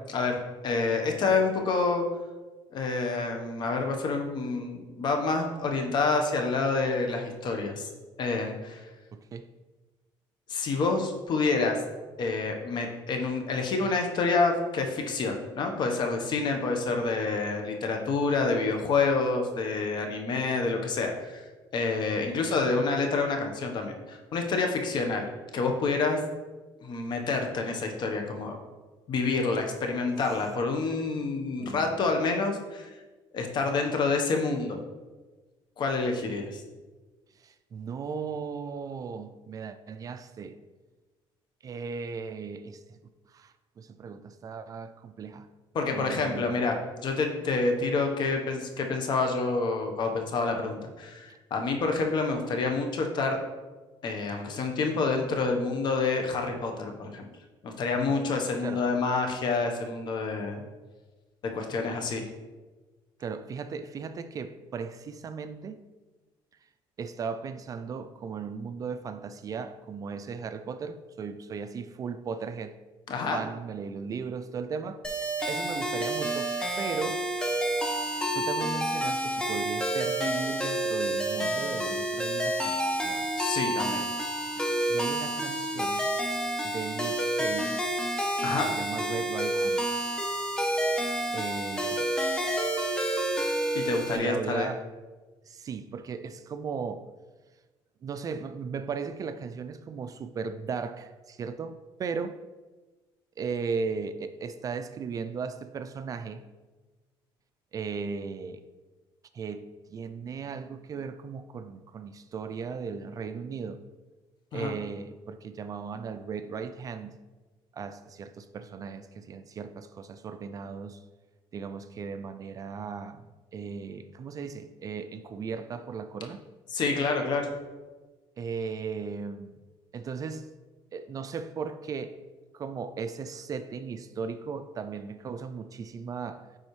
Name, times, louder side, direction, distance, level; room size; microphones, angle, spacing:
voice 1, 0.6-2.0 2.7-7.9 8.2-8.8 10.5-11.8 12.2-21.4 21.7-26.2 26.8-28.6 29.1-32.9 33.3-34.8 35.8-36.6 45.7-53.4 54.0-57.3 57.6-60.6 61.5-62.3 73.1-73.4 83.4-84.1 88.4-88.7 93.7-94.7 114.5-114.7 126.7-127.5, left 3 dB, 50° left, 1.0 m, -28 dB
voice 2, 9.1-9.5 22.5-22.6 30.2-30.4 31.6-32.0 37.4-40.6 41.6-43.0 43.3-45.5 45.9-46.6 57.9-58.2 58.6-58.9 63.2-65.8 67.0-72.8 73.3-77.2 78.3-83.3 84.9-86.1 86.6-87.8 88.5-89.9 91.3-92.0 94.1-94.9 95.5-97.1 98.0-102.4 103.4-106.4 107.7-108.6 109.3-113.8 114.5-117.2 117.7-121.0 121.5-126.4 128.4-129.6 129.9-130.5 130.9-132.2 132.5-136.5, right 5 dB, 35° right, 0.4 m, -37 dB
sound 1, 75.0-94.2, right 1 dB, 5° left, 0.9 m, -29 dB
9.6 x 4.0 x 3.2 m
cardioid pair, 115°, 10 cm